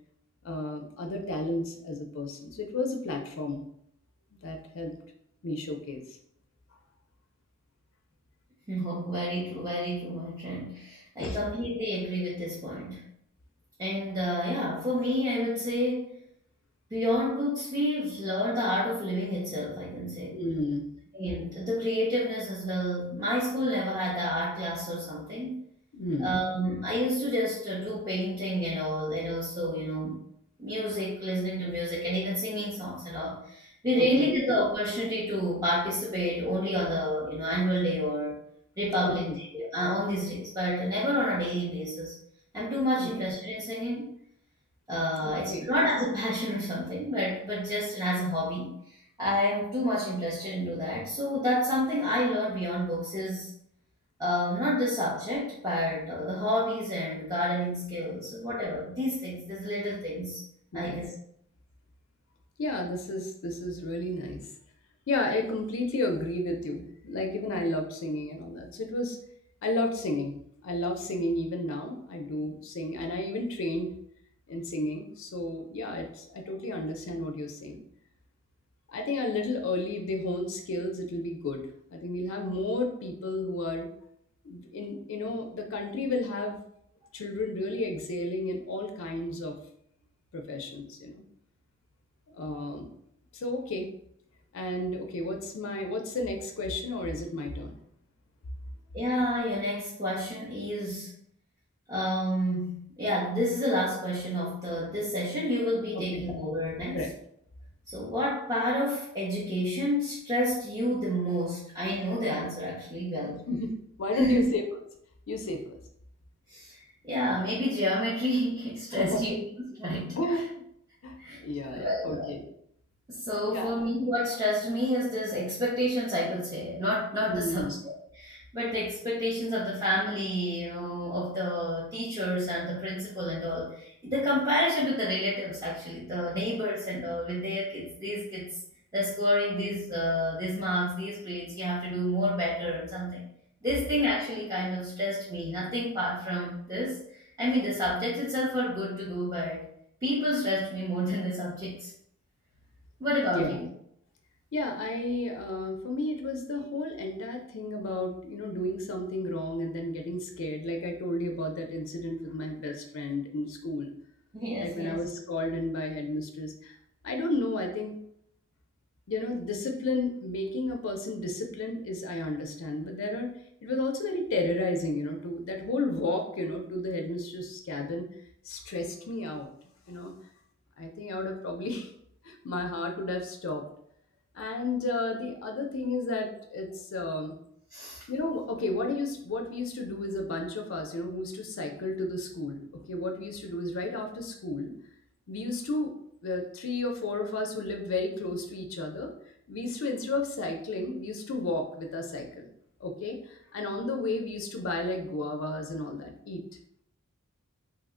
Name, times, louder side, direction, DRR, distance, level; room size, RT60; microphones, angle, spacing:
voice 1, 0.4-3.6 4.3-4.9 5.4-6.0 11.2-11.4 20.3-20.9 25.9-26.4 34.0-34.3 39.0-39.4 43.0-43.1 45.2-45.7 60.7-61.0 62.6-64.5 65.1-69.2 69.6-70.3 70.6-73.9 74.5-77.8 78.9-83.9 84.4-86.6 87.1-89.6 90.3-91.2 92.3-92.9 93.3-93.9 94.5-97.8 106.1-106.2 106.9-107.1 113.5-113.7 114.0-114.6 115.3-115.7 118.9-119.3 120.2-120.5 121.0-121.2 121.4-122.4 123.4-123.8 127.3-127.8 153.3-153.6 154.5-163.9 164.6-166.8 167.0-168.0 169.1-173.3 173.6-178.1 178.4-179.5 179.9-180.1 180.8-181.9 182.2-183.7 184.3-187.4 188.1-194.7 195.3-195.9 196.2-199.1 199.5-202.5 202.8-206.4, left 2 dB, 65° left, 4 dB, 0.4 m, -32 dB
voice 2, 8.7-13.0 13.8-16.2 16.9-20.4 21.1-25.6 26.2-30.2 30.6-38.4 38.8-42.1 42.5-44.1 44.9-53.5 54.2-60.4 60.7-61.1 98.9-101.1 101.9-107.0 107.9-113.4 114.1-114.5 116.5-119.3 119.7-120.2 121.2-121.4 121.7-122.4 123.1-127.7 128.1-138.5 138.9-143.2 143.6-149.6 150.0-151.9 153.0-153.7 164.3-165.0 187.7-188.0, equal, 15° right, -8 dB, 0.6 m, -29 dB
2.8 x 2.1 x 3.6 m, 0.70 s
head